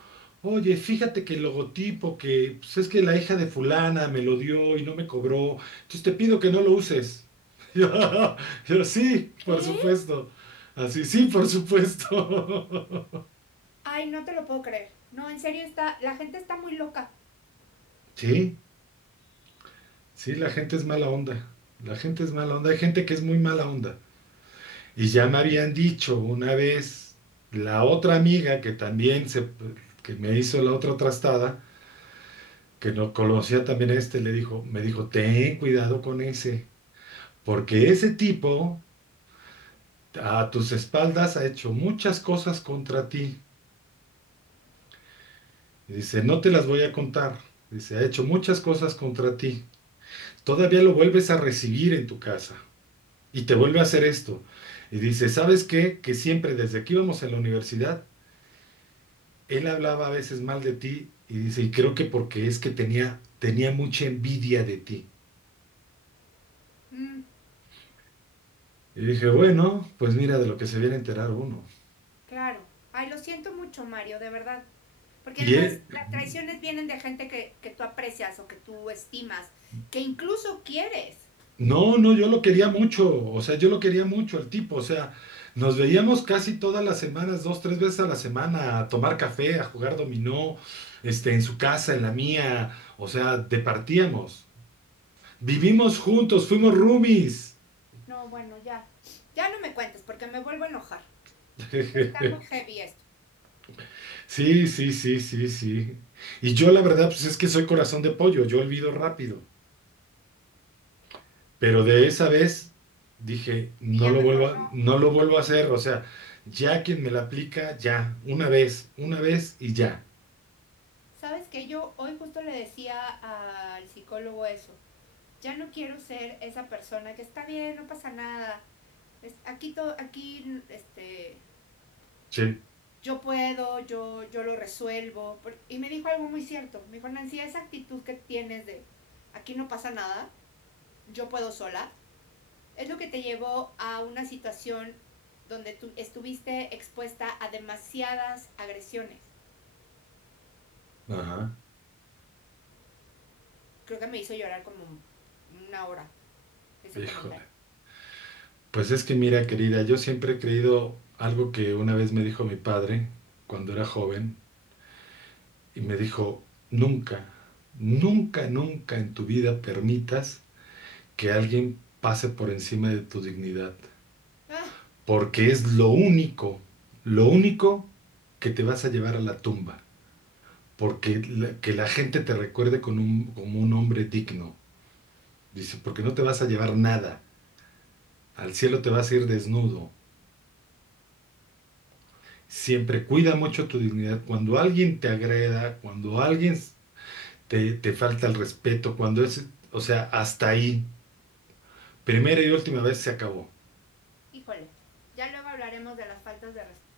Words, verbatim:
Oye, fíjate que el logotipo, que pues, es que la hija de fulana me lo dio y no me cobró, entonces te pido que no lo uses. Yo, yo, sí, por ¿Qué? supuesto. Así, sí, por supuesto. Ay, no te lo puedo creer. No, en serio está, la gente está muy loca. Sí, sí, la gente es mala onda. La gente es mala onda. Hay gente que es muy mala onda. Y ya me habían dicho una vez, la otra amiga que también se, que me hizo la otra trastada, que no conocía también a este, le dijo, me dijo, ten cuidado con ese, porque ese tipo a tus espaldas ha hecho muchas cosas contra ti. Y dice, no te las voy a contar. Dice, ha hecho muchas cosas contra ti. Todavía lo vuelves a recibir en tu casa y te vuelve a hacer esto. Y dice, ¿sabes qué? Que siempre desde que íbamos en la universidad, él hablaba a veces mal de ti y dice, y creo que porque es que tenía, tenía mucha envidia de ti. Mm, Y dije, bueno, pues mira de lo que se viene a enterar uno. claro. Ay, lo siento mucho, Mario, de verdad. Porque Y además él, las traiciones vienen de gente que, que tú aprecias o que tú estimas, que incluso quieres. no, no, yo lo quería mucho, o sea, yo lo quería mucho, el tipo, o sea, nos veíamos casi todas las semanas, dos, tres veces a la semana, a tomar café, a jugar dominó, este, en su casa, en la mía, o sea, departíamos. Vivimos juntos, fuimos roomies. No, bueno, ya. Ya no me cuentes porque me vuelvo a enojar. Está muy heavy esto. Sí, sí, sí, sí, sí. Y yo la verdad, pues es que soy corazón de pollo, yo olvido rápido. Pero de esa vez dije, no Ya lo vuelvo mejor a, no. no lo vuelvo a hacer, o sea, ya quien me la aplica, ya, una vez, una vez y ya. Sabes que yo hoy justo le decía al psicólogo eso. Ya no quiero ser esa persona que está bien, no pasa nada. Es- Aquí todo, aquí, este, Sí, yo puedo, yo, yo lo resuelvo. Por- Y me dijo algo muy cierto. Me dijo, Nancy, esa actitud que tienes de aquí no pasa nada, yo puedo sola, es lo que te llevó a una situación donde tú estuviste expuesta a demasiadas agresiones. ajá. Creo que me hizo llorar como una hora ese Híjole. comentario. Pues es que mira, querida, yo siempre he creído algo que una vez me dijo mi padre cuando era joven, y me dijo, nunca, nunca, nunca en tu vida permitas que alguien pase por encima de tu dignidad, Ah, porque es lo único, lo único que te vas a llevar a la tumba, porque la- que la gente te recuerde con un, como un hombre digno. Dice, porque no te vas a llevar nada, al cielo te vas a ir desnudo. Siempre cuida mucho tu dignidad. Cuando alguien te agreda, cuando alguien te, te falta el respeto, cuando es, o sea, hasta ahí, primera y última vez se acabó. híjole, ya luego hablaremos de las faltas de respeto.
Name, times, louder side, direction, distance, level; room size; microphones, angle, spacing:
voice 1, 0.0-7.2 7.7-13.0 18.2-18.5 20.2-21.5 21.8-23.9 24.5-27.1 27.5-29.7 30.0-31.6 31.9-32.5 32.8-36.6 37.0-38.8 39.4-39.7 40.1-43.3 45.9-47.4 47.7-49.6 50.0-52.6 53.3-58.0 59.5-65.0 69.0-71.6 75.4-76.3 81.6-94.4 95.2-97.5 101.6-102.4 103.8-109.4 111.6-112.7 113.2-120.0 132.3-132.6 151.1-151.5 156.9-157.4 157.9-158.4 158.7-163.1 163.5-164.3 165.1-165.3 165.8-166.4 166.7-167.3 167.7-170.4 170.7-171.7 172.0-173.7 174.7-174.8 175.1-176.6 177.1-177.8 178.4-179.8 180.8-184.5 185.5-187.2 188.4-189.9 192.3-196.7 197.0-199.5 199.7-200.9 201.8-203.5, right 3 dB, 45° right, 0.5 m, -24 dB
voice 2, 9.5-9.9 13.8-17.1 66.9-67.3 72.3-72.7 72.9-74.6 75.2-79.5 79.9-81.2 98.1-101.1 101.9-102.9 113.9-114.7 121.2-124.8 125.4-128.6 129.2-131.4 133.0-138.8 139.3-140.3 141.1-141.9 142.8-145.0 145.5-149.2 153.9-155.0 155.5-156.1 156.8-157.4 174.5-174.8 204.3-204.7 205.1-206.8, left 5 dB, 50° left, 0.4 m, -35 dB
3.0 x 2.2 x 2.8 m
head